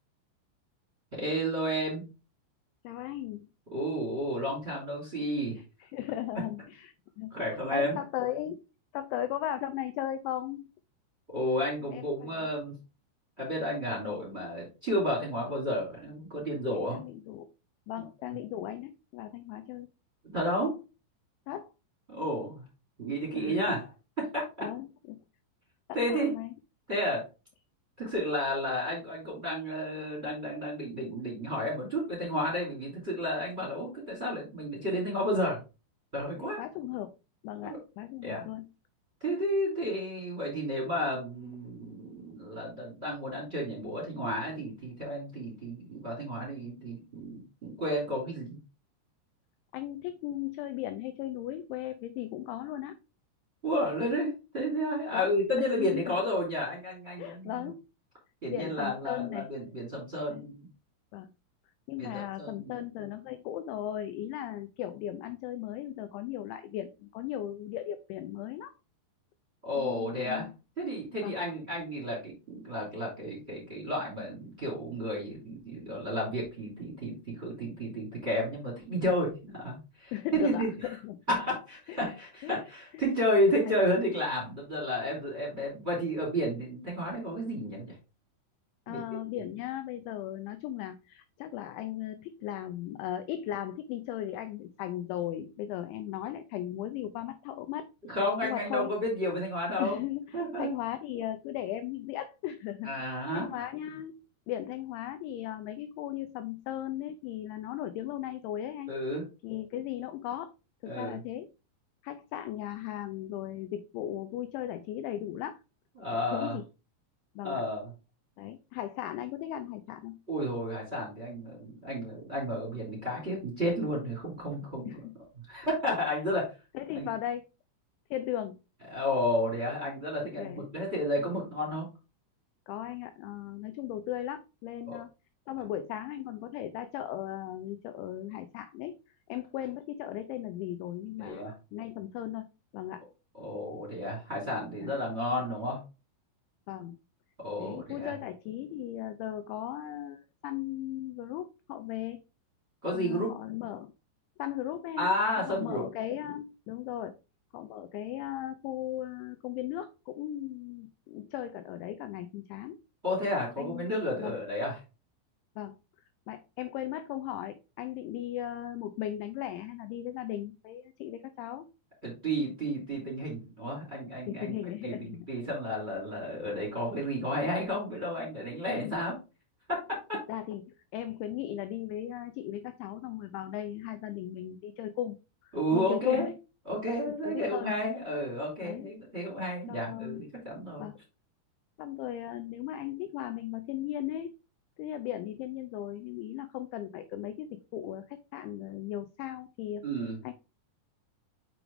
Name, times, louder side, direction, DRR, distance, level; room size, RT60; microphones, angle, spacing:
voice 1, 1.1-2.1 3.7-5.6 7.3-8.0 11.3-12.7 13.4-17.0 20.2-20.8 22.1-22.7 23.0-23.9 24.2-24.7 25.9-26.3 26.9-27.2 28.0-35.6 36.1-36.6 37.6-37.8 38.2-38.5 39.2-48.6 53.6-57.5 58.4-60.7 62.0-62.8 69.6-70.5 70.8-80.7 81.3-87.9 88.9-89.0 89.3-89.4 98.1-100.0 100.3-100.7 102.8-103.6 108.9-109.2 110.8-111.2 116.0-116.6 117.4-117.9 120.3-124.9 125.5-126.5 126.9-127.1 128.9-131.9 134.9-135.0 141.2-141.5 143.4-145.8 147.4-148.1 152.8-153.3 155.0-155.8 163.0-164.8 172.0-174.6 174.8-179.2 179.7-180.2 185.5-186.3 186.6-190.9 199.8-200.2, equal, 15° right, -2 dB, 2.4 m, -32 dB
voice 2, 2.8-3.5 5.8-7.3 7.7-8.6 8.9-10.7 11.9-12.5 16.7-17.5 17.9-19.9 21.5-21.7 23.4-23.8 24.6-25.2 25.9-26.5 36.4-37.1 37.4-38.7 49.7-53.0 55.1-56.3 57.2-57.8 58.5-59.5 60.3-60.5 61.1-61.3 61.9-68.7 69.7-70.5 71.2-71.4 80.1-81.2 81.9-82.1 82.4-82.6 82.9-83.0 83.7-83.8 88.9-97.9 98.4-98.9 99.8-102.9 103.3-104.2 104.5-108.9 109.4-110.5 110.8-111.5 112.0-115.6 116.1-116.7 117.4-117.6 118.4-120.2 124.8-125.1 126.7-127.4 128.1-128.6 130.2-130.6 132.7-135.1 135.5-138.9 139.3-142.5 142.7-143.0 144.8-144.9 146.7-147.0 147.6-152.2 152.9-153.9 154.4-155.1 155.5-157.1 157.5-162.8 163.6-163.9 164.2-164.4 165.6-165.8 166.3-171.7 174.3-175.3 178.7-179.0 180.3-186.3 187.1-187.7 188.6-188.9 189.7-190.2 190.8-191.0 191.8-194.3 194.8-199.9 200.2-200.3, left 12 dB, 85° left, 9 dB, 2.6 m, -37 dB
6.7 x 5.9 x 3.5 m, 0.29 s
omnidirectional pair, 6.0 m